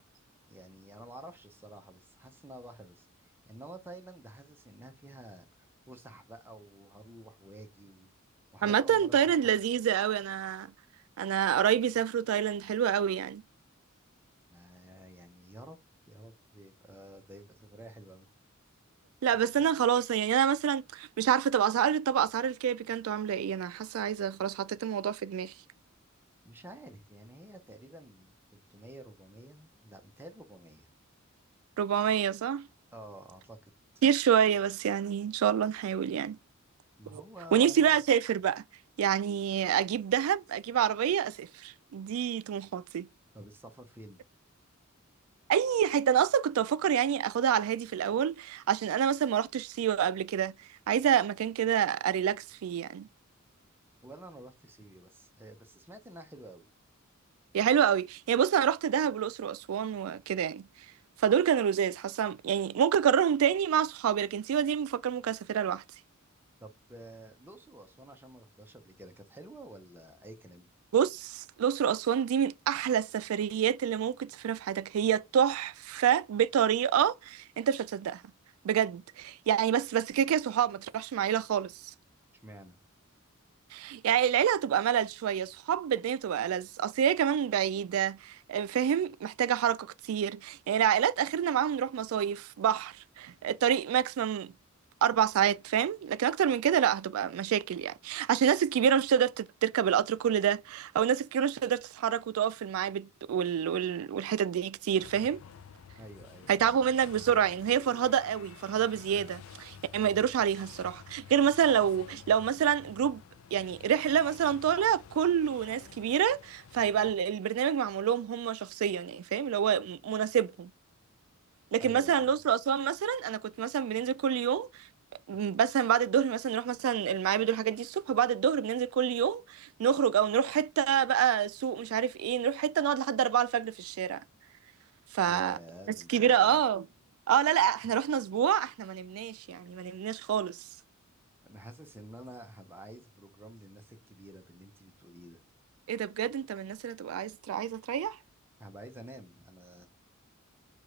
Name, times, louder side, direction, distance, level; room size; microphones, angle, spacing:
voice 1, 0.5-8.1 8.5-9.5 14.5-15.8 16.1-18.3 26.4-30.9 32.9-33.7 37.0-38.0 43.3-44.2 54.0-56.7 66.6-70.7 82.3-82.8 106.0-106.8 121.8-122.4 135.3-136.6 141.4-145.4 148.6-149.9, right 1 dB, 10° right, 0.6 m, -50 dB
voice 2, 8.6-10.7 11.2-13.4 19.2-25.5 31.8-32.7 34.0-36.4 37.1-37.2 37.5-38.6 39.0-43.1 45.5-50.5 50.9-53.1 57.5-60.7 61.2-65.8 70.9-78.2 78.6-81.7 83.7-94.5 95.0-105.4 106.5-113.2 113.5-120.7 121.7-124.7 125.3-134.2 135.1-135.6 136.1-136.9 137.3-140.6 145.9-148.2, right 9 dB, 80° right, 0.3 m, -27 dB
sound 1, 105.0-117.2, left 7 dB, 70° left, 0.4 m, -51 dB
4.7 x 2.4 x 3.1 m
head